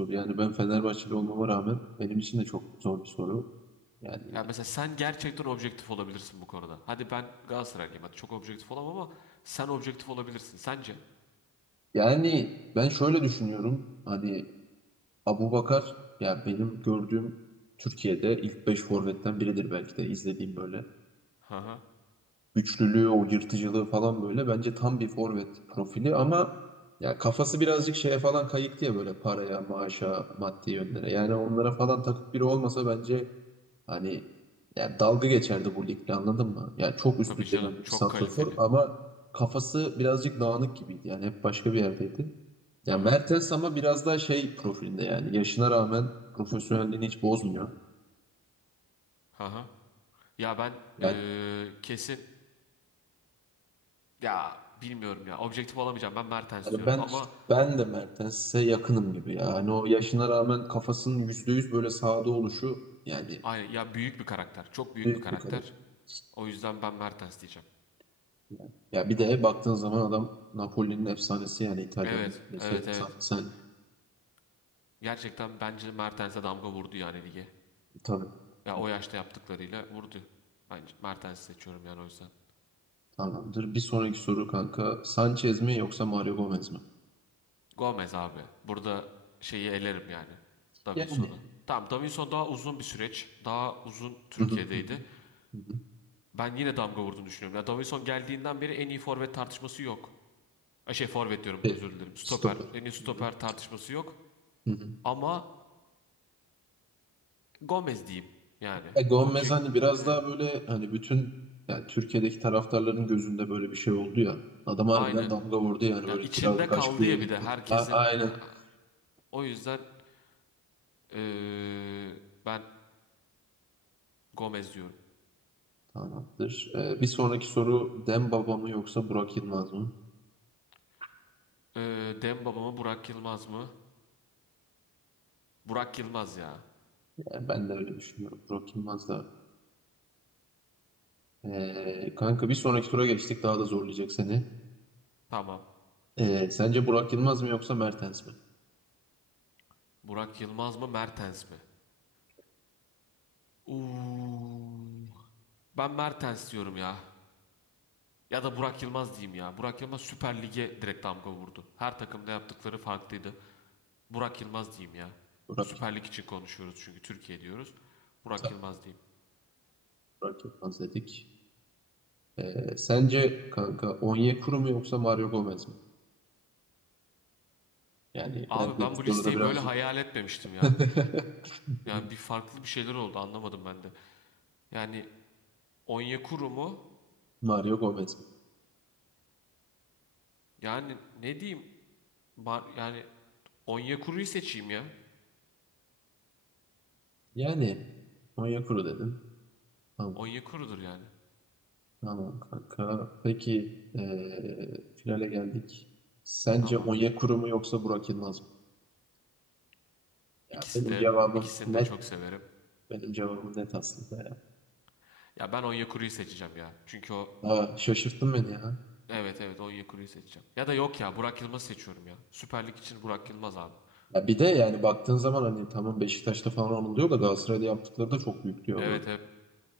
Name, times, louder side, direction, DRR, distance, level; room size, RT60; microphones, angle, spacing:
voice 1, 0.0-3.4 4.0-4.4 11.9-12.5 12.7-14.5 15.3-15.9 16.2-17.3 17.8-20.8 22.5-26.5 27.0-33.3 33.9-34.2 34.8-38.9 39.3-42.3 42.9-47.7 51.0-51.2 56.7-57.2 57.5-62.8 63.1-63.4 65.0-65.6 66.1-66.2 68.6-70.3 70.5-72.2 72.7-73.5 78.0-78.3 83.2-86.8 91.0-91.3 94.4-94.9 95.5-95.8 101.6-101.8 102.2-102.5 104.7-104.9 109.0-111.3 111.7-114.4 114.7-117.3 117.7-118.4 125.9-129.9 137.3-139.2 141.4-144.5 146.2-148.3 165.5-165.6 170.2-170.3 170.6-171.2 172.4-175.6 178.1-179.6 180.6-182.0 187.4-188.1 197.4-197.8 198.4-199.2 200.0-200.2 202.0-205.8 206.3-208.4 210.5-211.9 212.9-214.4 217.4-218.8 224.1-229.0, right 2 dB, 15° right, 13 dB, 0.5 m, -29 dB
voice 2, 4.3-11.0 21.4-21.8 37.3-38.6 42.9-43.2 49.3-49.7 50.4-52.2 54.2-57.3 63.4-65.7 66.4-67.6 72.0-73.1 75.0-77.5 78.7-80.2 80.7-82.3 87.8-89.0 89.4-90.4 90.9-91.4 91.7-95.3 96.3-100.0 100.9-104.1 105.0-105.4 107.6-108.3 108.6-109.0 109.2-109.5 110.0-110.2 114.9-115.3 116.1-118.0 119.3-119.8 121.1-122.2 122.4-122.6 124.3-124.9 131.7-133.7 135.7-136.6 145.3-145.6 150.0-151.6 153.7-155.2 155.7-157.1 158.3-163.6 164.1-165.1 165.6-167.7 168.2-168.9 178.5-180.7 181.9-184.2 184.7-185.0 185.9-186.8 190.6-191.6 192.4-193.1 193.7-194.9 200.1-201.1 206.6-206.9 210.6-211.0 211.4-212.4 215.1-217.3 219.1-224.0 228.8-229.2, left 9 dB, 60° left, 14 dB, 0.6 m, -36 dB
12.5 x 9.0 x 5.7 m, 1.2 s
cardioid pair, 45°, 39 cm